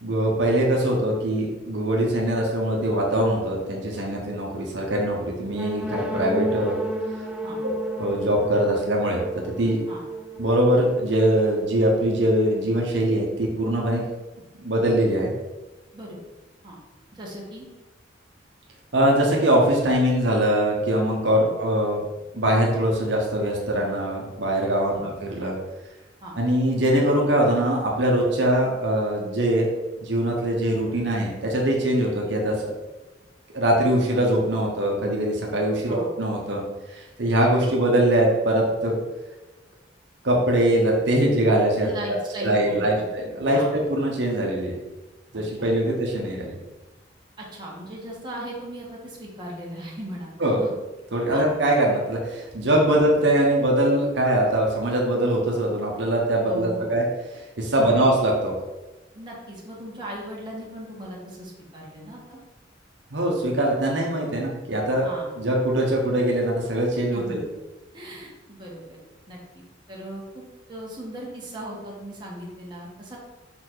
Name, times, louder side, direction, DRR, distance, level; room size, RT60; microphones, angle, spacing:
voice 1, 0.0-6.7 7.6-9.8 10.4-14.0 14.6-15.3 18.9-22.0 22.3-25.6 26.4-29.7 30.0-32.7 33.5-36.6 36.9-39.0 40.2-41.9 42.4-44.7 45.3-46.6 50.4-50.6 51.1-57.0 57.3-58.5 63.1-65.1 65.4-67.4, right 1 dB, 70° right, -2 dB, 1.1 m, -22 dB
sound 1, 5.5-13.2, equal, 5° right, 0.7 m, -34 dB
voice 2, 17.1-17.6 21.4-21.5 24.9-25.1 26.2-26.3 35.9-36.2 37.7-37.8 41.8-43.1 43.5-43.8 45.3-45.9 47.4-50.7 51.3-51.5 52.9-53.0 56.4-56.9 57.8-58.1 59.1-62.4 65.0-65.3 67.1-67.5 67.9-69.0 69.3-70.4 70.7-73.2, right 1 dB, 25° right, -4 dB, 1.6 m, -38 dB
5.9 x 4.3 x 4.6 m, 1.1 s
head